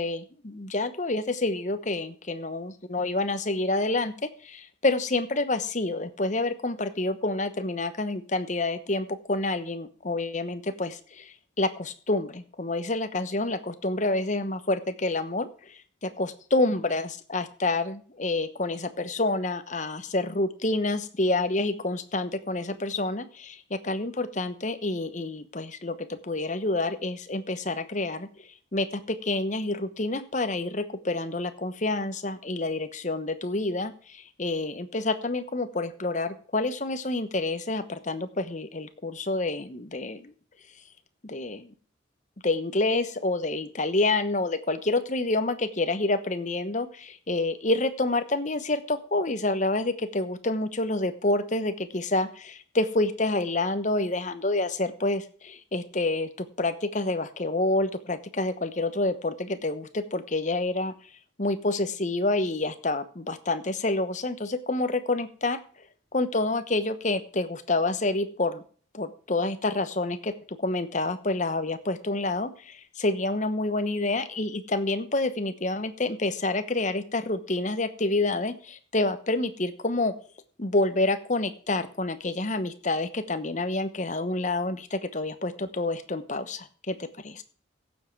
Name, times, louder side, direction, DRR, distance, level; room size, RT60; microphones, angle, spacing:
voice 1, 0.0-4.1 4.4-28.3 28.7-40.3 41.2-41.7 42.4-60.9 61.4-65.6 66.1-68.6 68.9-80.1 80.6-87.4, left 2 dB, 40° left, 11 dB, 1.1 m, -28 dB
16.0 x 7.5 x 4.6 m, 0.42 s
head